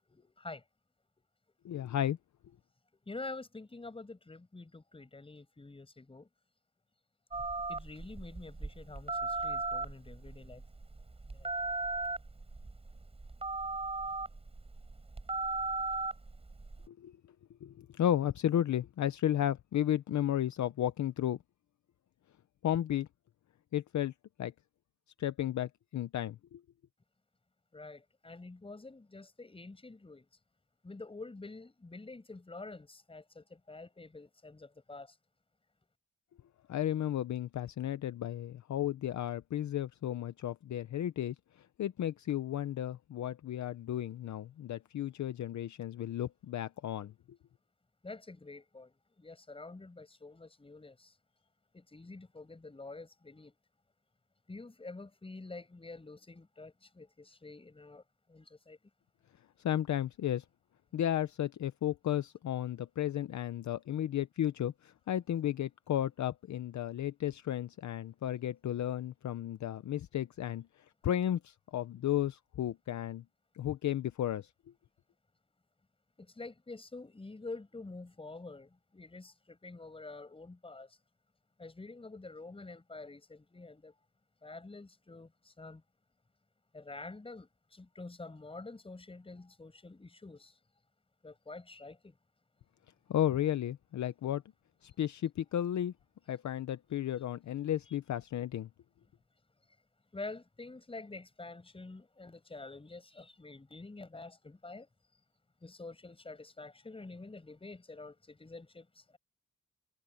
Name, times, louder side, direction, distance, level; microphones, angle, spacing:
voice 1, 0.1-0.6 3.1-6.3 7.7-10.6 11.3-11.5 27.7-30.3 30.8-35.1 48.0-51.1 51.7-53.5 54.5-58.0 58.3-58.8 76.2-81.0 81.6-83.9 84.4-85.8 86.7-90.6 91.2-92.2 100.1-104.9 105.6-109.2, left 3 dB, 15° left, 6.4 m, -48 dB
voice 2, 1.6-2.2 16.9-17.1 17.6-21.4 22.6-23.1 23.7-24.1 24.4-24.5 25.2-26.6 36.7-41.3 41.8-47.1 59.6-60.4 60.9-70.7 71.0-73.2 73.5-74.5 93.1-94.4 94.8-95.9 96.3-98.7, left 11 dB, 65° left, 0.7 m, -33 dB
Telephone, 7.3-16.9, right 3 dB, 20° right, 5.6 m, -37 dB
wide cardioid pair, 175°, 31 cm